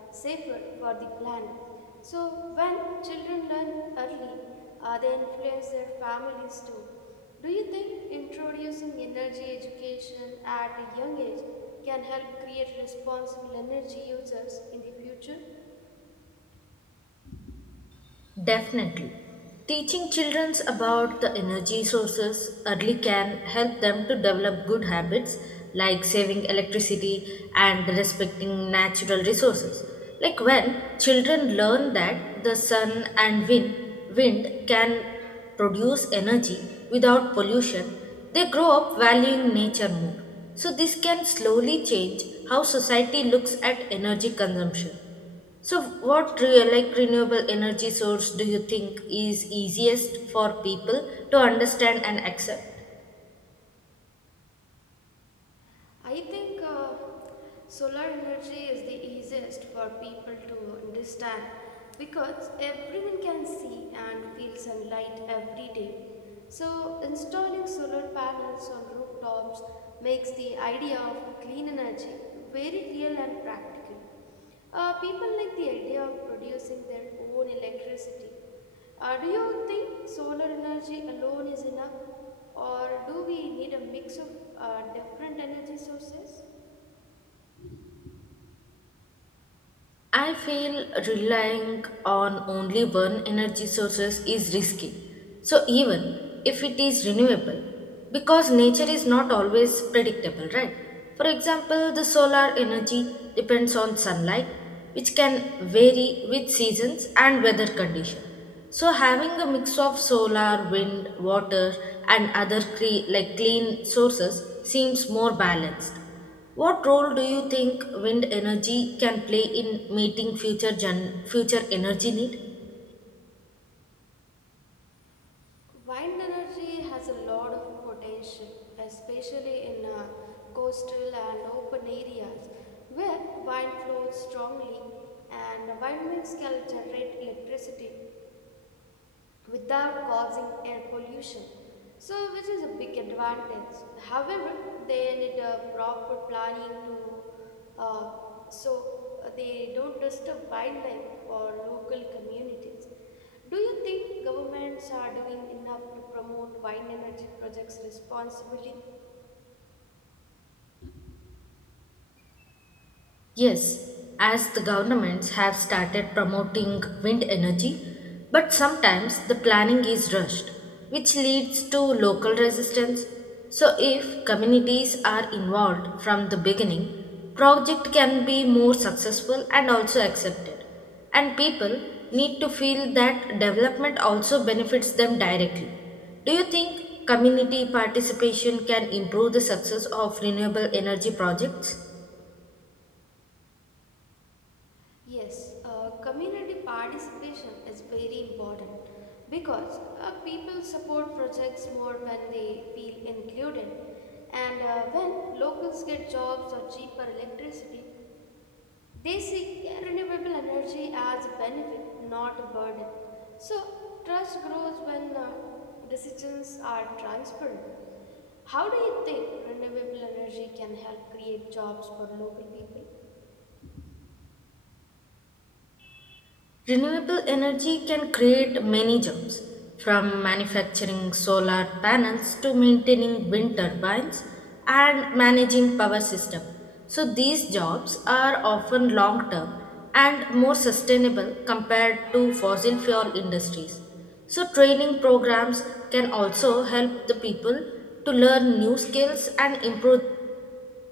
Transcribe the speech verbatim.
safer for the planet. So when children learn early, uh, they influence their families too. Do you think introducing energy education at a young age can help create responsible energy users in the future? Definitely. Teaching children about the energy sources early can help them to develop good habits like saving electricity and respecting natural resources. Like when children learn that the sun and wind, wind can produce energy without pollution, they grow up valuing nature more. So, this can slowly change how society looks at energy consumption. So, what re- like renewable energy source do you think is easiest for people to understand and accept? I think uh, solar energy is the easiest for people to understand because everyone can see and feel sunlight every day. So, installing solar panels on rooftops makes the idea of clean energy very real and practical. Uh, people like the idea of producing their own electricity. Uh, do you think solar energy alone is enough, or do we need a mix of uh, different energy sources? I feel relying on only one energy sources is risky. So even if it is renewable, because nature is not always predictable, right? For example, the solar energy depends on sunlight, which can vary with seasons and weather condition. So having a mix of solar, wind, water, and other cre- like clean sources seems more balanced. What role do you think wind energy can play in meeting future gen- future energy need? Wind energy has a lot of potential, especially in uh, coastal and open areas where wind flows strongly and windmills can generate electricity without causing air pollution. So, which is a big advantage. However, they need a proper planning to uh, so uh, they don't disturb wildlife or local communities. Do you think governments are doing enough to promote wind energy projects responsibly? Yes, as the governments have started promoting wind energy, but sometimes the planning is rushed, which leads to local resistance. So, if communities are involved from the beginning, project can be more successful and also accepted. And people need to feel that development also benefits them directly. Do you think community participation can improve the success of renewable energy projects? Yes, uh, community participation is very important because uh, people support projects more when they feel included. And uh, when locals get jobs or cheaper electricity, they see renewable energy as a benefit, not a burden. So, trust grows when uh, decisions are transparent. How do you think renewable energy can help create jobs for local people? Renewable energy can create many jobs, from manufacturing solar panels to maintaining wind turbines and managing power system. So these jobs are often long term and more sustainable compared to fossil fuel industries. So training programs can also help the people to learn new skills and improve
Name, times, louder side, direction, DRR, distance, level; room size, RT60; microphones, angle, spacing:
voice 1, 0.2-1.5 2.0-4.4 4.8-6.9 7.4-11.4 11.8-15.4 17.2-17.4 56.0-57.0 57.4-66.0 66.5-69.5 70.0-73.6 73.9-74.0 74.7-78.3 79.0-81.9 82.5-86.4 87.6-88.1 125.7-130.1 130.5-134.8 135.3-137.9 139.4-141.5 142.0-143.7 144.0-147.2 147.8-148.2 148.5-148.9 149.2-152.7 153.4-158.8 160.8-160.9 195.1-203.7 204.3-207.8 208.9-212.9 213.4-213.7 214.0-215.4 215.8-217.6 218.5-222.8, left 3 dB, 70° left, 7 dB, 1.0 m, -33 dB
voice 2, 18.4-19.1 19.7-29.8 30.2-33.7 34.1-35.1 35.6-36.6 36.9-37.9 38.3-40.1 40.6-45.0 45.6-51.1 51.3-52.6 90.1-94.9 95.4-96.1 96.4-97.6 98.1-100.7 101.2-103.1 103.4-104.5 104.9-108.2 108.7-115.9 116.6-122.4 163.4-163.8 164.2-167.8 168.3-170.4 170.9-173.0 173.5-176.9 177.4-180.6 181.1-181.8 182.1-185.7 186.3-186.7 187.1-191.8 226.7-229.4 229.8-234.2 234.7-236.5 236.9-239.5 239.9-243.8 244.3-245.6 245.9-247.7 248.1-250.0, left 1 dB, 5° left, 10 dB, 0.4 m, -23 dB
16.5 x 6.6 x 8.5 m, 2.6 s
head